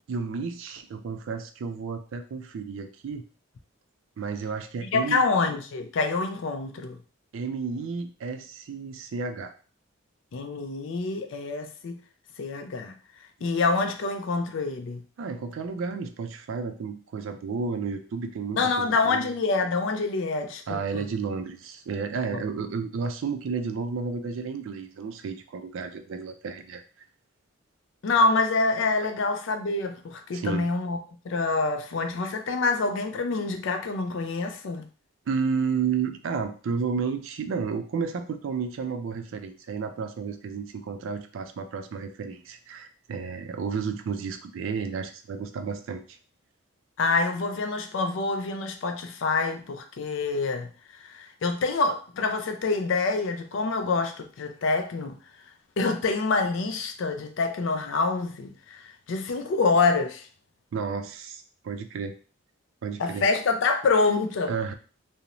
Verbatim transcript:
E o Myst, eu confesso que eu vou até conferir aqui, mas eu acho que é... Fica até onde? Que aí eu encontro. M I S C H. M I S C H. E aonde que eu encontro ele? Ah, em qualquer lugar, no Spotify vai ter coisa boa, no YouTube tem muita Não, não, da onde ele é, da onde ele é, desculpa. Ah, ele é de Londres. É, é eu, eu, eu assumo que ele é de Londres, mas na verdade ele é inglês. Eu não sei de qual lugar da Inglaterra ele é. Não, mas é, é legal saber, porque Sim. também é uma outra fonte. Você tem mais alguém para me indicar que eu não conheço? Hum, ah, provavelmente... Não, eu começar por Tom Mitchell é uma boa referência. Aí na próxima vez que a gente se encontrar, eu te passo uma próxima referência. É, ouve os últimos discos dele, acho que você vai gostar bastante. Ah, eu vou ver no, vou ouvir no Spotify, porque eu tenho, para você ter ideia de como eu gosto de techno, eu tenho uma lista de techno house de cinco horas. Nossa, pode crer. Pode crer. A festa tá pronta. Ah.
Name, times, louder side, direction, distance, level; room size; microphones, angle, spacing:
voice 1, 0.1-3.2 4.2-5.2 7.3-9.5 15.2-18.6 19.0-19.3 20.7-26.8 30.3-30.7 35.3-46.2 60.7-62.2 62.8-63.2 64.5-64.7, right 5 dB, 70° right, 0.3 m, -32 dB
voice 2, 4.8-7.0 10.3-12.0 12.4-13.0 13.4-15.0 18.6-21.1 22.3-22.4 28.0-31.0 31.2-34.9 47.0-50.7 51.0-55.2 55.8-60.3 63.0-64.5, left 3 dB, 65° left, 0.4 m, -26 dB
2.5 x 2.0 x 2.9 m
head